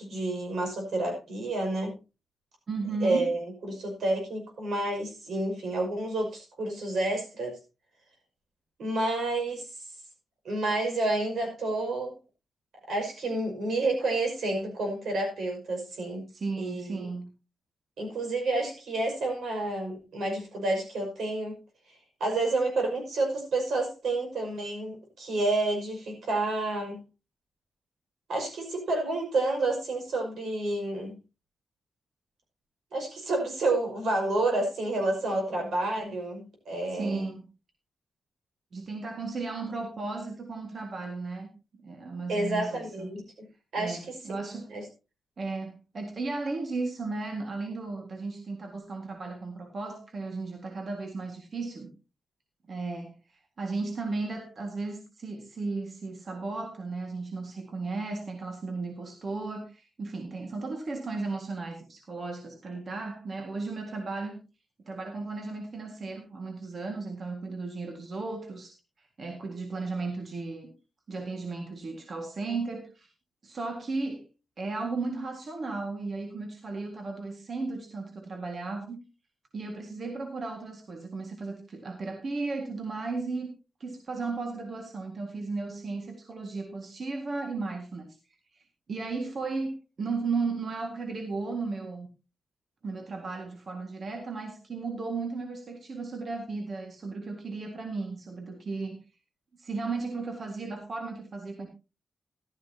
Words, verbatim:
de massoterapia, né, Uhum. eh, um curso técnico, mas enfim, alguns outros cursos extras. Mas mas eu ainda tô, acho que me reconhecendo como terapeuta, assim. Sim, E, sim. inclusive, acho que essa é uma uma dificuldade que eu tenho. Às vezes eu me pergunto se outras pessoas têm também, que é de ficar acho que se perguntando, assim, sobre acho que sobre o seu valor, assim, em relação ao trabalho, eh Sim. De tentar conciliar um propósito com o trabalho, né. É mais ou menos isso. Exatamente. Acho É, que eu sim. acho Acho é. E além disso, né, além do da gente tentar buscar um trabalho com propósito, que hoje em dia tá cada vez mais difícil, eh, a gente também ainda, às vezes, se se se sabota, né, a gente não se reconhece, tem aquela síndrome do impostor, enfim, tem são todas questões emocionais e psicológicas pra lidar, né. Hoje o meu trabalho eu trabalho com planejamento financeiro há muitos anos, então eu cuido do dinheiro dos outros, eh, cuido de planejamento de de atendimento de de call center, só que é algo muito racional. E aí, como eu te falei, eu estava adoecendo de tanto que eu trabalhava, e eu precisei procurar outras coisas. Eu comecei a fazer a terapia e tudo mais e quis fazer uma pós-graduação, então eu fiz neurociência, psicologia positiva e mindfulness. E aí foi não não não é algo que agregou no meu no meu trabalho de forma direta, mas que mudou muito a minha perspectiva sobre a vida e sobre o que eu queria pra mim, sobre do que se realmente aquilo que eu fazia, da forma que eu fazia com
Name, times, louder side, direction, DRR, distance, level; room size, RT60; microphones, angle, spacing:
voice 1, 0.0-2.0 3.0-7.6 8.8-9.8 10.4-12.1 12.9-16.3 16.6-17.1 18.0-21.6 22.2-27.0 28.3-31.1 32.9-37.3 42.3-43.2 43.7-44.5 44.7-44.8, right 2 dB, 80° right, 3 dB, 5.6 m, -29 dB
voice 2, 2.7-3.3 16.3-17.3 36.9-37.4 38.7-43.1 43.8-44.7 45.4-51.9 52.7-64.4 64.9-70.7 71.1-73.1 73.4-74.3 74.6-79.0 79.5-83.5 83.8-88.2 88.5-92.1 92.8-99.0 99.6-101.7, right 3 dB, 40° right, 3 dB, 1.8 m, -35 dB
14.5 x 12.5 x 2.8 m, 0.29 s
wide cardioid pair, 160°, 0 cm